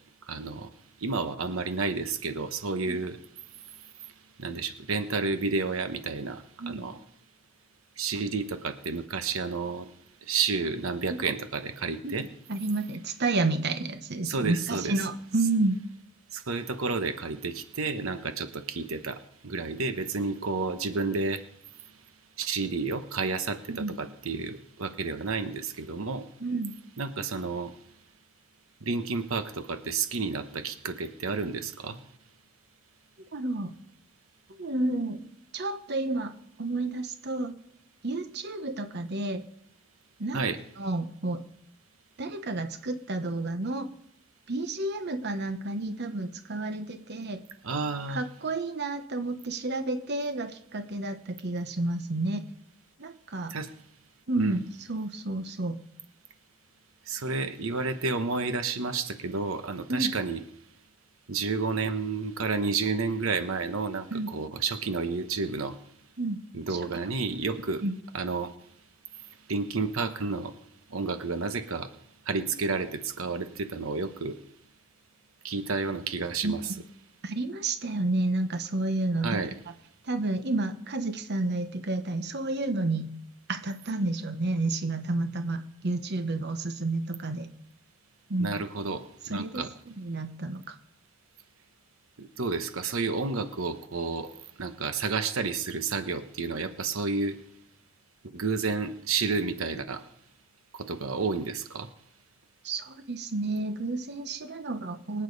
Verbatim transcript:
あの今はあんまりないですけど、そういうなんでしょう、レンタルビデオ屋みたいな、あの シーディー とかって昔あの週何百円とかで借りて、ありますね、ツタヤみたいなやつですね。そうですそうです、うん、そういうところで借りてきてなんかちょっと聞いてたぐらいで、別にこう自分で シーディー を買い漁ってたとかっていうわけではないんですけども、うん、なんかそのリンキンパークとかって好きになったきっかけってあるんですか？なんだろう、うん、ちょっと今思い出すと YouTube とかでなんかの、はい、こう誰かが作った動画の ビージーエム かなんかに多分使われてて、あかっこいいなと思って調べてがきっかけだった気がしますね。なんか、うん、うん、そうそうそう。それ言われて思い出しましたけど、あの確かにじゅうごねんからにじゅうねんぐらい前のなんかこう初期の YouTube の動画によくあのリンキンパークの音楽がなぜか貼り付けられて使われてたのをよく聞いたような気がします、うん、ありましたよね、なんかそういうの、はい、多分今和樹さんが言ってくれたようにそういうのに当たったんでしょうね、私がたまたま YouTube がおすすめとかで、うん、なるほど。なんかそれで好きになったのか。どうですか、そういう音楽をこうなんか探したりする作業っていうのはやっぱそういう偶然知るみたいなことが多いんですか？そうですね、偶然知るのが多い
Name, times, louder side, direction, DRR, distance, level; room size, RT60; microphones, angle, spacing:
voice 1, 0.2-0.7 1.0-3.2 3.5-4.1 4.4-7.0 8.0-9.9 10.2-12.3 14.2-14.9 16.3-21.4 22.4-26.3 27.0-27.7 28.8-32.0 40.3-40.6 47.6-48.2 53.5-53.7 54.4-54.6 57.1-60.4 61.3-65.8 66.5-67.8 68.1-68.5 69.2-70.5 70.9-71.9 72.2-74.4 75.4-76.6 79.2-79.5 88.4-89.7 92.2-97.4 98.3-100.1 100.7-101.9, right 4 dB, 85° right, 9 dB, 1.0 m, -31 dB
voice 2, 12.0-15.8 23.7-24.0 26.4-26.7 33.3-33.8 34.6-35.2 35.5-37.5 38.0-39.4 40.2-40.5 40.8-41.4 42.2-43.9 44.5-47.4 48.1-52.4 53.0-53.5 54.3-55.8 59.9-60.1 64.1-64.3 66.2-66.4 66.7-66.9 67.8-67.9 76.4-76.8 77.2-79.4 80.0-83.1 83.5-87.5 88.3-88.6 89.2-89.6 90.0-90.8 102.6-105.2, right 2 dB, 55° right, 8 dB, 1.0 m, -30 dB
24.0 x 8.9 x 4.0 m, 0.71 s
head